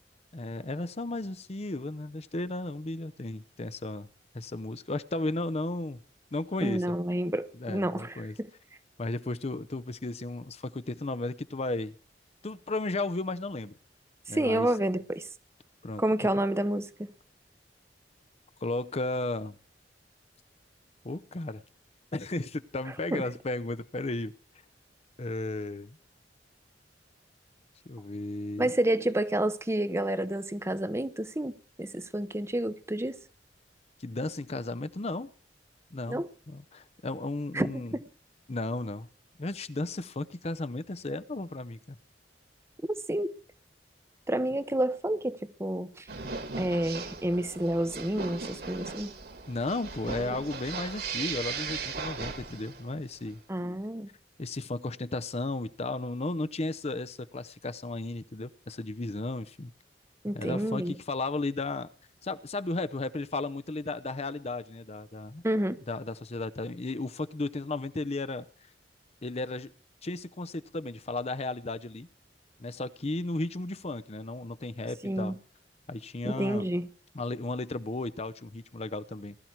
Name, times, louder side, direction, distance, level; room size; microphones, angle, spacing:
voice 1, 0.3-4.1 4.3-6.0 6.3-6.9 7.6-8.3 9.0-11.9 12.4-13.7 14.3-14.7 15.8-16.3 18.6-19.6 21.0-21.6 22.1-24.3 25.2-26.0 27.9-28.7 34.0-35.3 35.9-38.0 38.5-39.1 39.4-42.0 49.5-53.4 54.4-59.7 60.3-61.9 62.2-65.4 65.9-68.5 69.2-69.7 70.0-72.1 72.6-75.4 75.9-76.7 77.1-79.4, left 2 dB, 35° left, 0.7 m, -34 dB
voice 2, 6.6-8.5 14.3-15.3 16.0-17.1 23.1-23.2 28.6-33.2 36.1-36.3 37.5-38.0 42.8-43.3 44.3-46.1 46.6-49.1 53.5-54.1 60.2-61.0 65.4-65.8 75.0-75.4 76.2-76.9, right 1 dB, 15° right, 0.8 m, -29 dB
sound 1, 46.1-52.9, right 4 dB, 60° right, 2.5 m, -38 dB
20.0 x 12.5 x 4.6 m
head